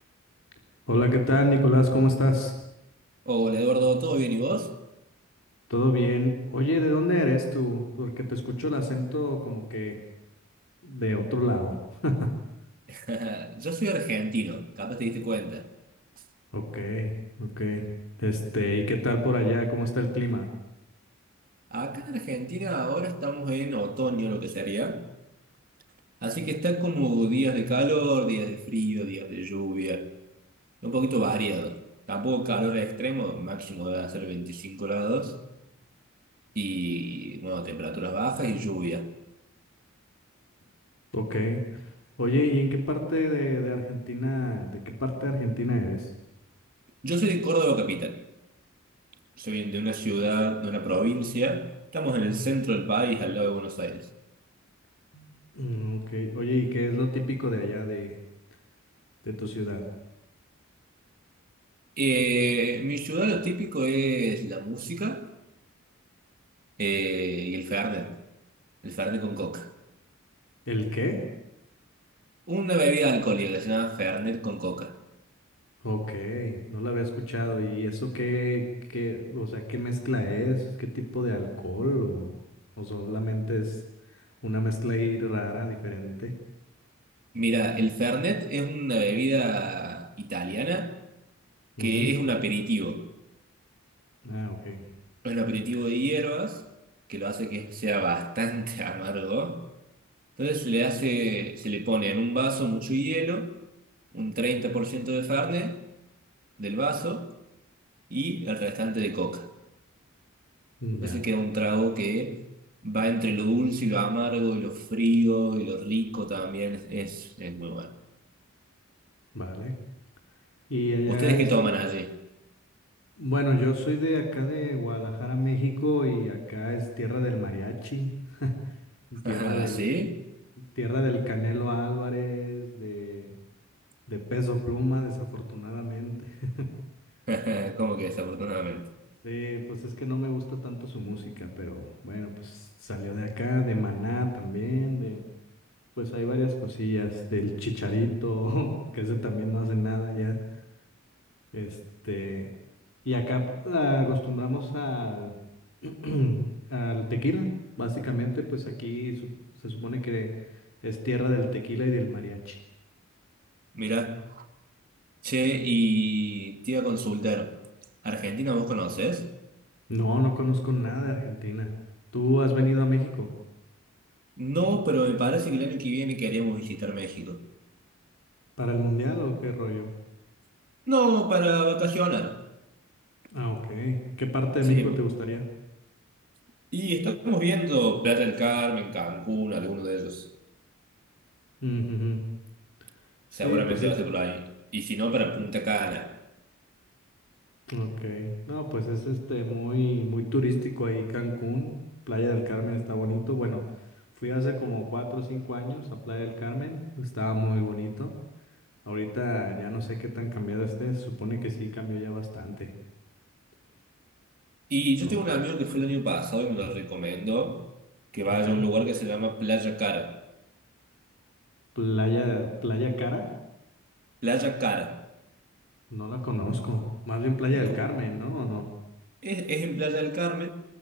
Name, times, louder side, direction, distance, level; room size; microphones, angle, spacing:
voice 1, 0.9-2.5 5.7-10.0 10.8-11.8 12.0-12.3 16.5-17.1 17.4-17.8 18.2-20.5 41.1-41.9 42.2-46.1 55.1-55.3 55.5-58.1 59.2-59.8 70.7-71.2 75.8-78.6 78.9-82.4 82.8-83.8 84.4-86.3 91.8-92.2 94.2-94.8 110.8-111.2 119.3-119.7 120.7-121.7 123.2-128.5 129.1-129.9 130.6-133.3 134.1-136.5 139.2-145.2 146.0-150.4 151.5-151.8 152.0-152.5 153.1-155.3 155.8-156.4 156.7-157.5 157.8-159.3 159.6-160.3 160.8-162.6 169.9-171.7 172.1-173.3 178.6-179.9 183.3-185.4 191.6-192.2 193.3-193.9 197.7-201.7 202.1-203.6 204.2-208.1 208.9-212.7 215.1-215.2 218.3-218.6 221.8-223.3 225.9-228.7, left 1 dB, 80° left, 3.5 m, -28 dB
voice 2, 3.3-4.8 12.9-15.7 21.7-25.1 26.2-30.1 30.8-31.8 32.1-35.4 36.6-39.1 47.0-48.2 49.4-54.1 62.0-65.3 66.8-68.2 68.8-69.7 72.5-75.0 87.3-91.0 91.8-93.1 95.2-96.7 97.1-99.6 100.4-103.5 104.1-105.8 106.6-107.3 108.1-109.5 111.0-112.5 112.8-117.9 121.1-122.2 129.2-130.3 137.3-138.9 163.7-164.4 165.2-167.6 168.0-169.3 174.4-177.4 180.9-182.4 184.7-185.0 186.7-190.2 193.3-196.2 214.7-217.7 218.1-220.2 224.2-225.0 227.5-227.8 229.2-230.5, right 2 dB, 45° right, 2.2 m, -27 dB
24.5 x 22.0 x 9.4 m
head